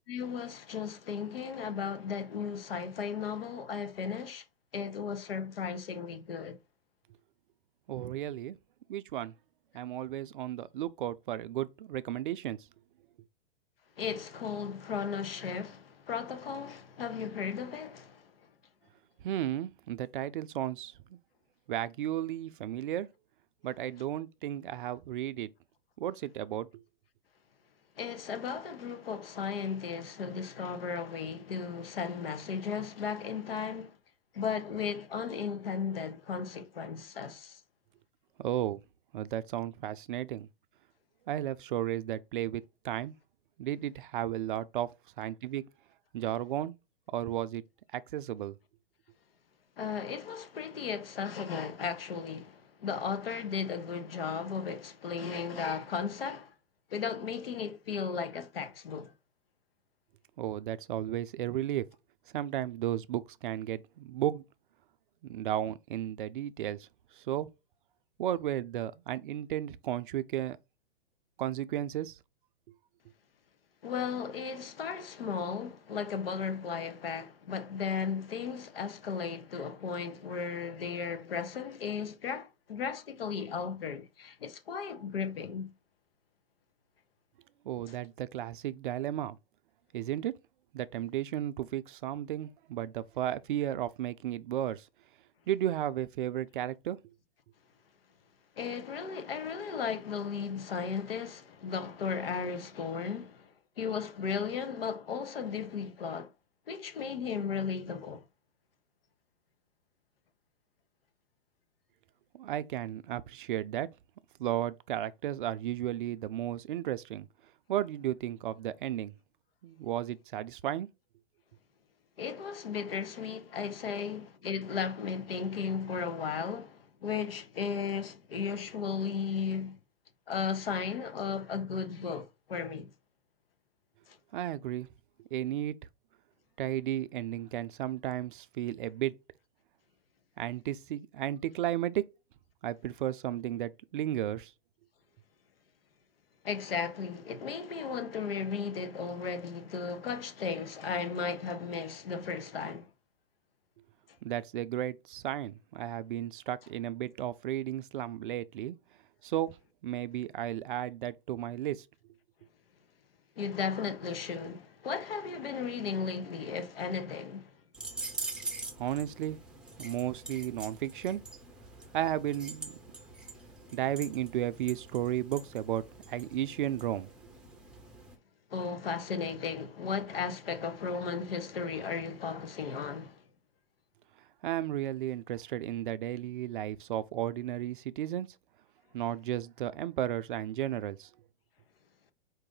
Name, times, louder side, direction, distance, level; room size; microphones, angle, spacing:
voice 1, 0.1-4.4 4.7-6.6 14.0-18.3 28.0-34.0 34.3-37.6 49.8-56.5 56.9-59.1 73.8-85.7 87.9-88.0 98.6-106.3 106.7-108.2 122.2-129.8 130.3-132.9 134.1-134.2 146.4-152.9 163.4-167.6 178.5-183.2, left 6 dB, 70° left, 0.9 m, -35 dB
voice 2, 7.9-8.6 8.9-9.3 9.7-12.6 19.2-21.2 21.7-23.1 23.6-25.5 26.0-26.7 38.4-38.8 39.1-40.5 41.3-43.1 43.6-44.9 45.2-45.6 46.1-46.7 47.1-47.6 47.9-48.6 60.4-61.9 62.3-64.4 65.2-66.9 67.2-67.5 68.2-70.6 71.4-72.1 87.7-89.4 89.9-90.3 90.7-94.9 95.5-97.0 112.3-113.9 114.4-117.3 117.7-119.1 119.6-120.9 134.3-134.9 135.3-135.8 136.6-139.1 140.4-142.0 142.6-144.5 154.2-158.8 159.2-159.5 159.8-161.9 168.8-169.4 169.8-171.2 171.9-172.8 173.7-177.1 184.4-188.3 188.9-191.1, right 12 dB, 55° right, 0.5 m, -34 dB
sound 1, 167.7-178.1, right 2 dB, 5° right, 0.7 m, -44 dB
4.8 x 2.6 x 3.7 m
hypercardioid pair, 120°, 30 cm